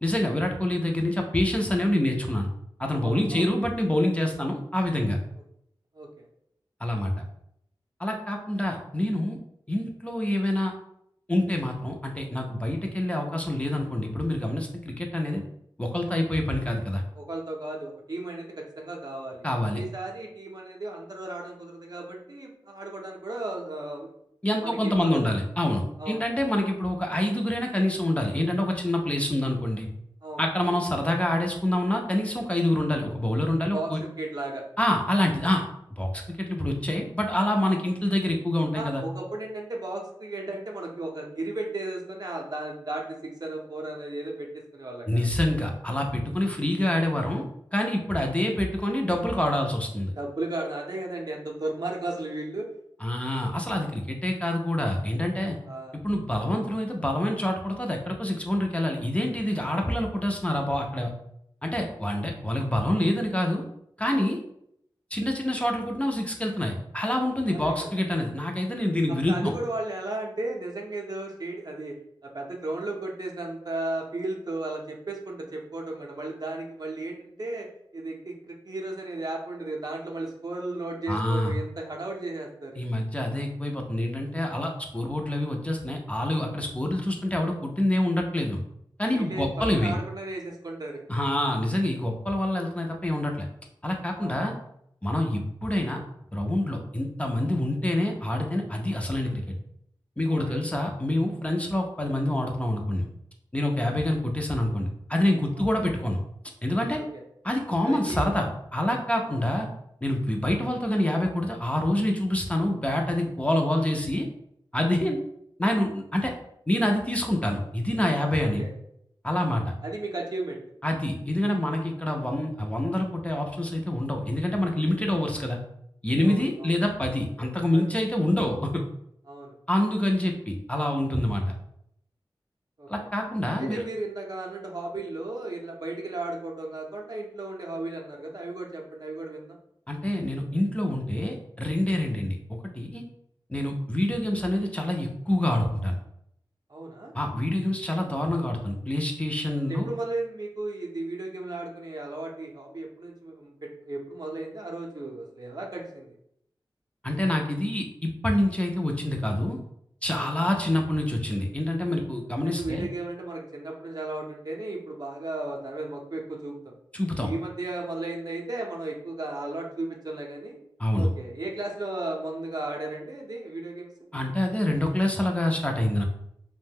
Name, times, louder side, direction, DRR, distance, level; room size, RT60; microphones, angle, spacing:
voice 1, 0.0-2.5 2.8-5.2 6.8-7.1 8.0-9.4 9.7-10.7 11.3-15.4 15.8-17.0 19.4-19.8 24.4-29.9 30.4-34.0 34.8-39.0 45.1-50.1 53.0-55.6 56.0-61.1 61.6-63.6 64.0-64.4 65.1-69.5 81.1-81.5 82.8-88.6 89.0-89.9 91.1-93.5 93.8-94.5 95.0-96.0 96.3-99.4 100.2-103.1 103.5-106.2 106.6-107.0 107.4-109.7 110.0-114.3 114.7-115.2 115.6-116.3 116.7-118.6 119.2-119.7 120.8-125.6 126.0-128.8 129.7-131.4 132.9-133.8 139.9-143.0 143.5-145.9 147.1-149.9 157.0-159.6 160.0-162.9 166.9-167.3 170.8-171.1 174.1-176.0, left 1 dB, 15° left, 1 dB, 0.4 m, -26 dB
voice 2, 3.0-3.5 5.9-6.1 17.1-19.5 19.8-24.1 24.6-25.3 26.0-26.2 30.2-30.4 33.7-34.7 38.7-45.3 50.2-52.7 55.7-56.0 67.5-68.0 69.1-72.0 72.2-77.7 77.9-82.8 89.1-91.0 94.2-94.4 100.3-100.6 103.8-104.1 105.6-105.7 106.9-107.2 107.9-108.3 109.2-109.4 118.4-118.7 119.8-120.6 126.2-126.7 127.7-127.8 129.3-129.5 132.8-133.1 133.6-139.6 146.7-147.1 149.7-156.2 160.2-160.6 162.4-166.7 167.2-170.6 170.9-173.9, right 2 dB, 45° right, 0 dB, 0.5 m, -35 dB
2.5 x 2.1 x 3.4 m, 0.75 s
wide cardioid pair, 65°, 9 cm